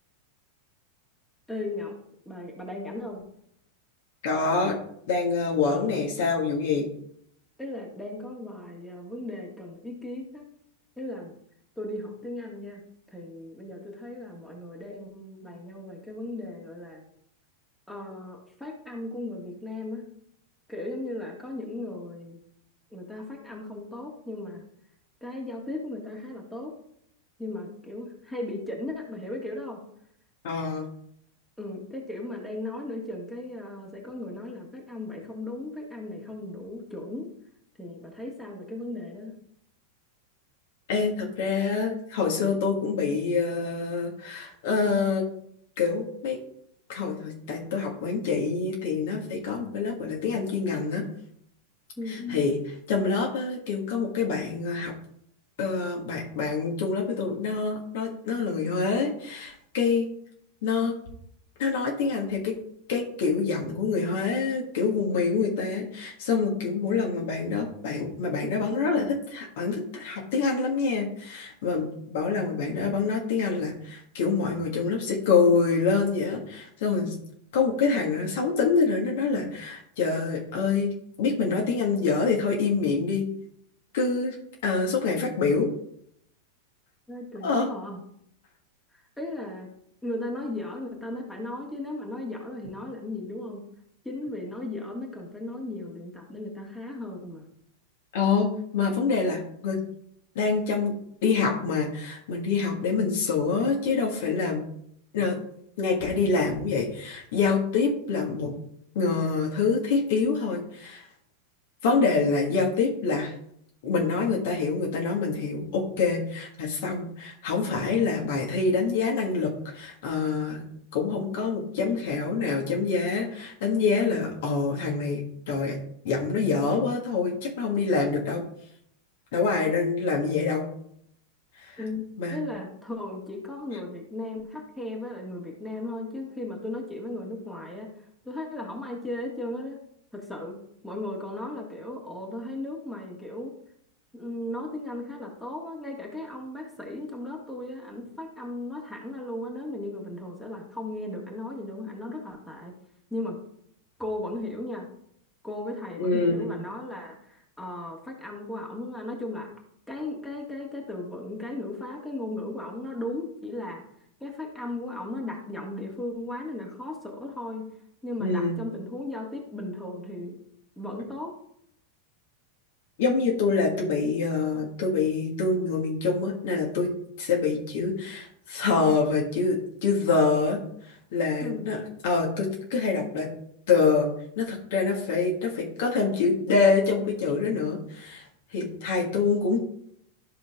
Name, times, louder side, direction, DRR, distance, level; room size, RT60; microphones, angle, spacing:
voice 1, 1.5-2.0 2.3-3.3 5.7-6.0 7.6-10.5 11.0-11.3 11.8-17.0 17.9-20.0 20.7-22.4 22.9-24.6 25.2-26.8 27.4-29.8 31.6-37.3 37.8-39.4 52.0-52.3 87.1-88.0 89.2-89.7 90.0-93.7 94.0-97.5 131.8-137.9 138.2-139.8 140.1-140.6 140.8-143.5 144.1-152.7 153.1-153.4 154.0-154.9 155.4-159.5 159.9-163.8 164.2-167.7 168.0-170.4 170.8-171.3 181.4-181.6, left 2 dB, 5° left, -1 dB, 1.8 m, -36 dB
voice 2, 4.2-4.7 5.1-6.9 30.4-30.9 40.9-45.2 45.8-46.4 46.9-51.0 52.1-54.9 55.6-60.1 60.6-60.9 61.6-62.5 62.9-77.1 77.5-80.9 81.2-83.2 83.9-84.4 84.6-85.7 87.4-87.7 98.1-99.8 100.3-100.9 101.2-104.6 105.1-105.4 105.8-108.6 108.9-111.0 111.8-113.3 113.8-120.6 120.9-125.2 125.5-125.8 126.0-128.4 129.3-130.7 131.6-131.8 132.2-132.4 156.0-156.4 168.2-168.6 173.0-176.9 177.2-180.6 181.1-183.3 183.7-184.1 184.4-188.2 188.5-189.6, left 4 dB, 55° left, -1 dB, 1.6 m, -26 dB
13.0 x 6.0 x 2.5 m, 0.72 s
figure-of-eight pair, 90°, 0 cm